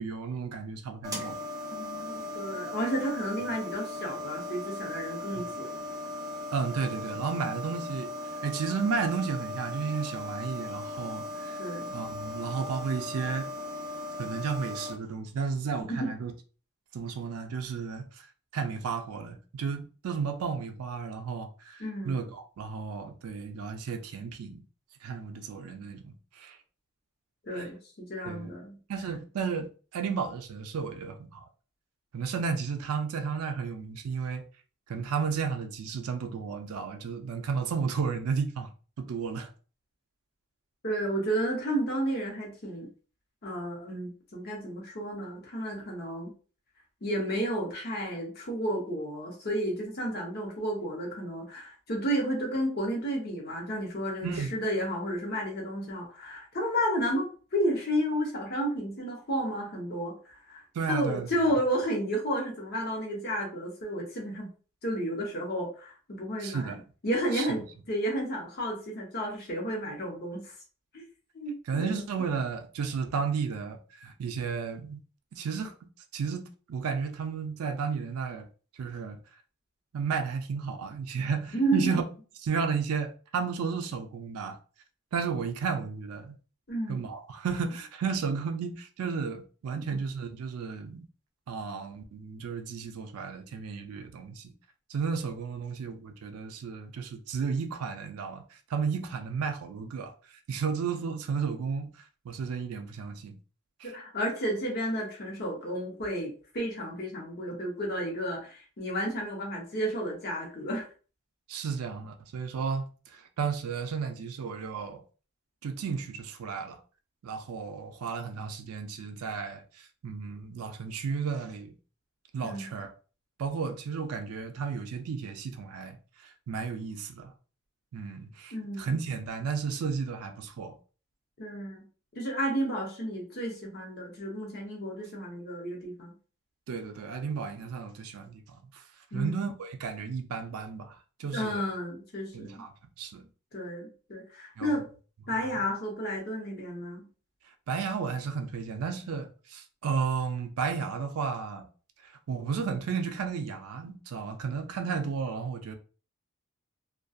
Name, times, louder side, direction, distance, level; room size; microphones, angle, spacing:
voice 1, 0.0-1.4 5.4-5.5 6.5-8.1 8.4-11.5 11.9-13.5 14.2-16.3 16.9-18.3 18.5-24.6 25.0-26.6 27.5-27.7 28.3-28.5 28.9-31.4 32.1-34.4 34.9-38.7 39.0-39.5 54.2-54.5 60.7-61.3 66.4-66.8 67.3-67.5 71.7-75.0 75.4-75.7 76.1-78.5 78.8-79.2 79.9-82.0 82.4-84.6 85.1-86.4 86.9-91.1 91.5-94.5 94.9-100.1 100.5-101.9 102.3-103.4 103.8-103.9 111.5-112.9 113.1-115.0 115.6-116.8 117.2-121.7 122.3-122.9 123.4-126.0 126.2-127.3 127.9-130.7 136.7-138.8 139.1-141.6 142.3-142.7 143.0-143.2 144.6-144.8 145.4-145.5 147.7-151.7 152.0-155.7, right 5 dB, 85° right, 0.4 m, -33 dB
sound 1, 1.0-14.9, left 1 dB, 15° right, 0.6 m, -38 dB
voice 2, 1.7-5.8 11.6-12.0 15.9-16.1 21.8-22.2 27.4-28.8 40.8-42.9 43.4-46.3 47.0-64.5 64.8-66.7 67.0-70.5 70.9-71.0 71.3-72.0 81.5-82.0 86.7-87.1 89.7-90.0 103.8-110.9 122.4-122.7 128.5-128.9 131.4-131.8 132.1-136.1 139.1-139.4 141.2-142.6 143.5-144.9 145.3-147.1, equal, 45° left, 0.8 m, -32 dB
2.6 x 2.2 x 2.3 m
head